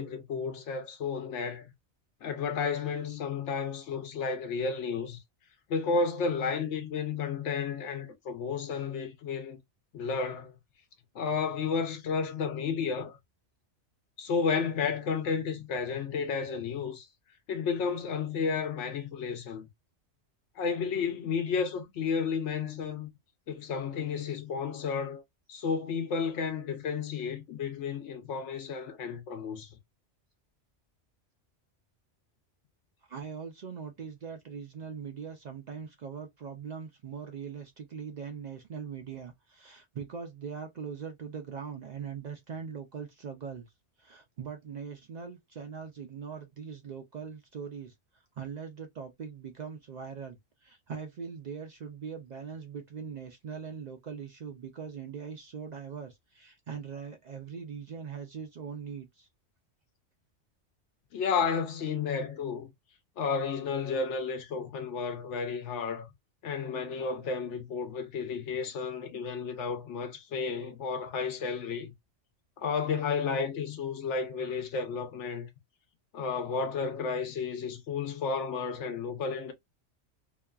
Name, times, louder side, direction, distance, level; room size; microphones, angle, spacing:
voice 1, 0.0-1.7 2.2-5.2 5.7-9.6 9.9-10.5 11.1-13.2 14.2-17.1 17.5-19.7 20.6-23.1 23.5-25.2 25.5-29.8 61.1-62.7 63.2-66.1 66.4-71.9 72.6-75.5 76.1-79.5, left 5 dB, 75° left, 0.9 m, -32 dB
voice 2, 33.1-43.7 44.0-47.9 48.4-59.3, right 6 dB, 65° right, 0.4 m, -41 dB
2.7 x 2.2 x 2.3 m
omnidirectional pair, 1.2 m